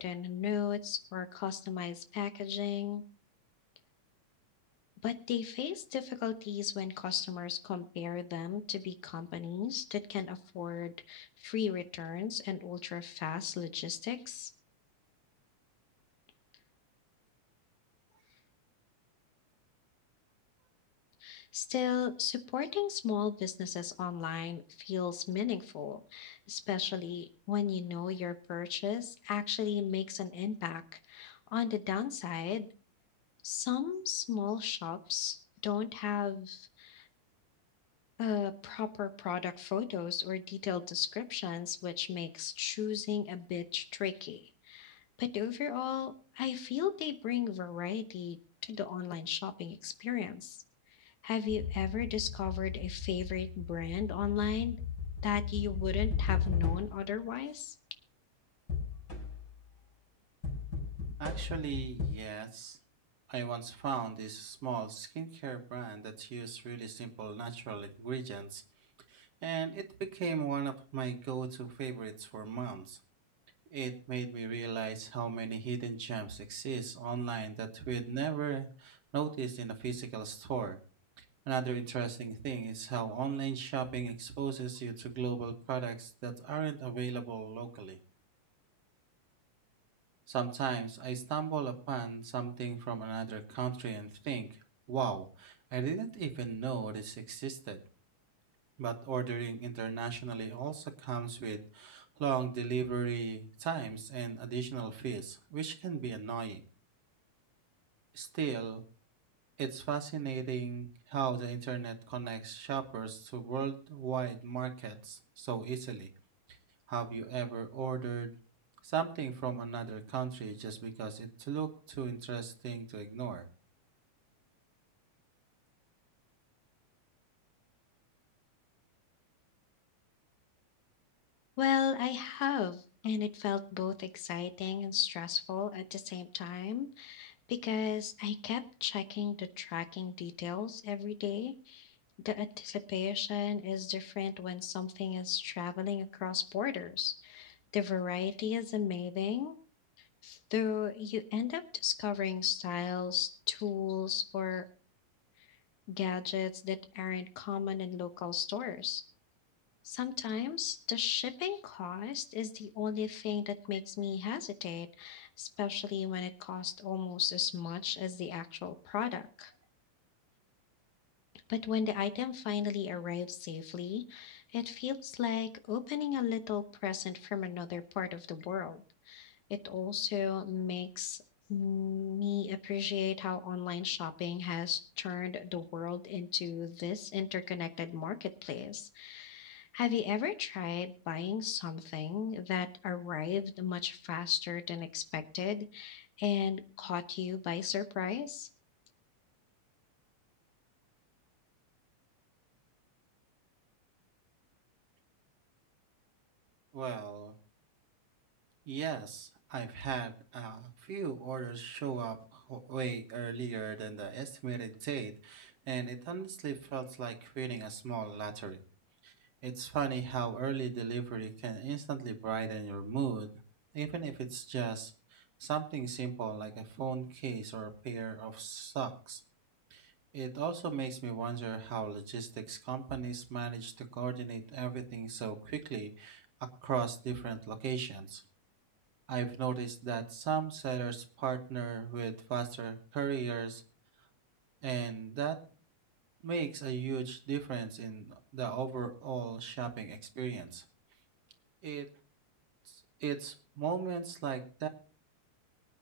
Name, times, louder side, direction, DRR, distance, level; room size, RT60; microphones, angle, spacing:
voice 1, 0.0-3.0 5.0-14.5 21.2-30.8 31.1-32.7 33.4-37.1 38.2-48.4 48.6-50.6 51.0-54.8 55.2-57.7 131.6-141.9 142.3-149.6 150.2-154.7 155.9-159.0 159.8-169.5 171.5-179.3 179.6-181.2 181.5-198.5, left 9 dB, 85° left, 10 dB, 2.5 m, -35 dB
sound 1, 51.5-57.1 58.7-59.6 60.4-62.1, left 6 dB, 35° left, 4.1 m, -35 dB
voice 2, 61.2-62.8 63.3-68.6 69.1-69.8 70.1-73.0 73.7-80.8 81.2-88.0 90.3-94.6 94.9-97.8 98.8-106.6 108.1-108.8 109.6-116.1 116.9-118.3 118.8-123.5 206.7-207.4 208.7-218.6 219.0-219.1 219.4-223.4 223.7-229.2 229.7-236.3 236.6-238.2 239.1-243.6 244.6-245.4 246.2-250.6 251.6-251.9 252.7-254.7, right 7 dB, 60° right, 6 dB, 2.2 m, -37 dB
24.0 x 9.1 x 2.8 m, 0.38 s
omnidirectional pair, 3.3 m